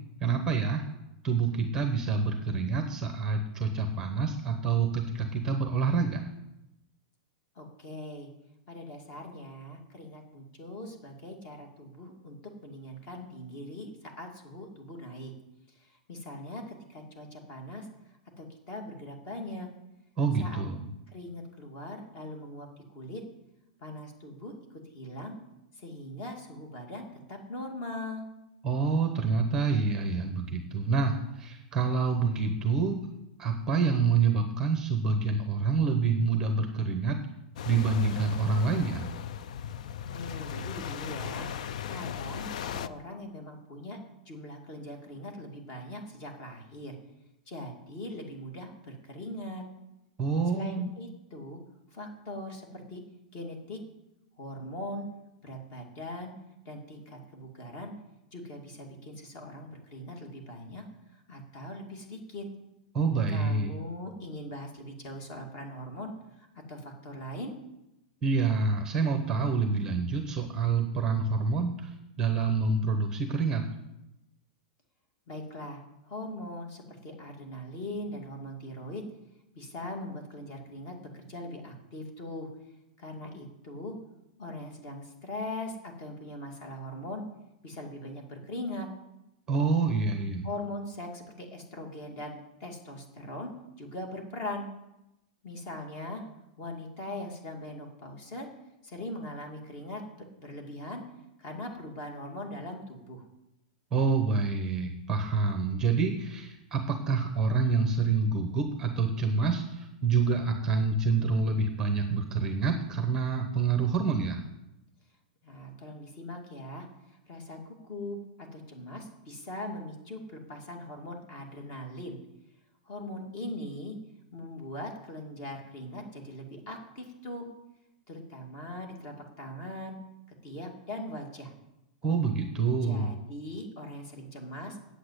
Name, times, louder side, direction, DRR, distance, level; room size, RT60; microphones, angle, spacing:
voice 1, 0.2-0.8 1.2-6.3 20.2-20.8 28.6-33.0 33.4-37.2 37.6-39.1 50.2-50.9 62.9-63.8 68.2-71.9 72.2-73.7 89.5-90.5 103.9-114.4 132.0-133.1, right 4 dB, 15° right, 6 dB, 0.9 m, -27 dB
voice 2, 7.6-8.3 8.7-15.3 15.7-17.9 18.4-19.7 20.4-20.6 21.1-22.7 22.9-23.2 23.8-25.4 25.8-28.3 40.1-41.5 41.9-44.0 44.3-46.9 47.5-49.6 50.5-51.6 51.9-53.0 53.3-53.8 54.4-55.1 55.4-56.3 56.6-57.9 58.3-60.8 61.1-62.5 63.3-66.1 66.4-67.5 75.3-79.0 79.5-82.5 83.0-84.0 84.4-87.2 87.6-88.9 90.4-94.7 95.4-96.2 96.6-98.5 98.8-101.0 101.4-103.2 115.4-122.2 122.9-124.0 124.3-127.5 128.1-130.0 130.4-131.5 132.8-134.8, left 1 dB, 30° left, 3 dB, 2.3 m, -41 dB
sound 1, 37.6-42.9, left 9 dB, 65° left, 0.5 m, -37 dB
8.5 x 8.3 x 8.2 m, 0.90 s
supercardioid pair, 170°, 4 cm